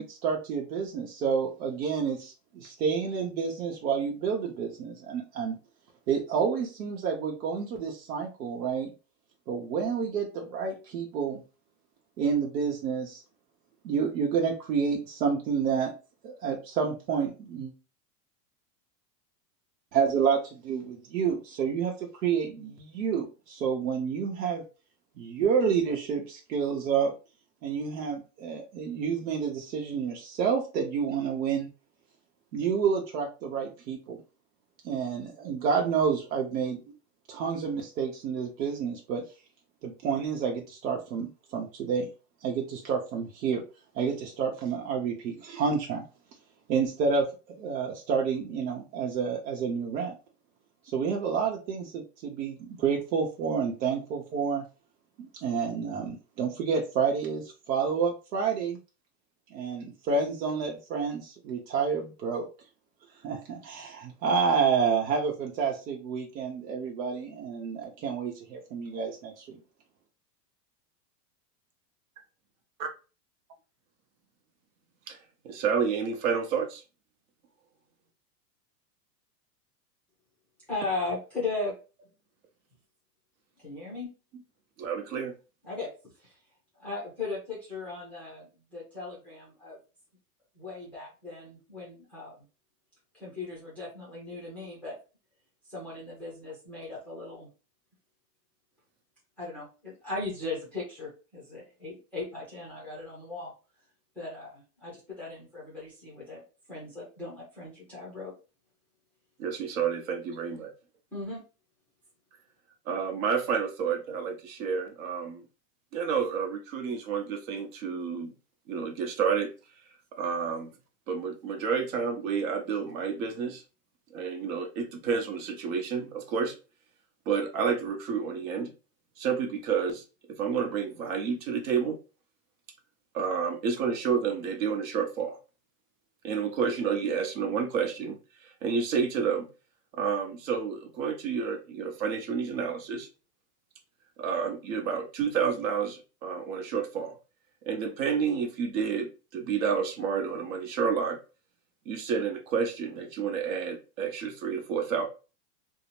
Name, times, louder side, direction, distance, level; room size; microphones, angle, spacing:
voice 1, 0.0-5.6 6.1-8.9 9.5-11.4 12.2-13.2 13.8-15.9 16.2-17.7 19.9-24.6 25.2-27.1 27.6-31.7 32.5-34.2 34.8-36.8 37.3-39.2 39.8-42.1 42.4-43.6 43.9-46.1 46.7-50.2 50.9-54.6 55.2-58.8 59.5-62.5 63.2-69.6, right 6 dB, 85° right, 0.8 m, -29 dB
voice 2, 75.4-76.8 84.8-85.3 109.4-110.7 112.9-115.4 115.9-118.3 118.7-119.5 120.2-120.7 121.1-123.6 124.1-126.5 127.3-128.7 129.2-132.0 133.1-135.4 136.2-139.5 139.9-143.1 144.2-147.2 147.7-151.2 151.9-155.1, right 6 dB, 55° right, 0.8 m, -30 dB
voice 3, 80.7-81.8 83.6-84.1 85.6-86.4 86.8-89.8 90.6-92.4 93.1-95.0 95.7-97.5 99.4-103.5 104.2-106.4 106.7-108.3 111.1-111.4, left 3 dB, 5° left, 0.4 m, -37 dB
2.7 x 2.0 x 3.0 m
supercardioid pair, 150°, 49 cm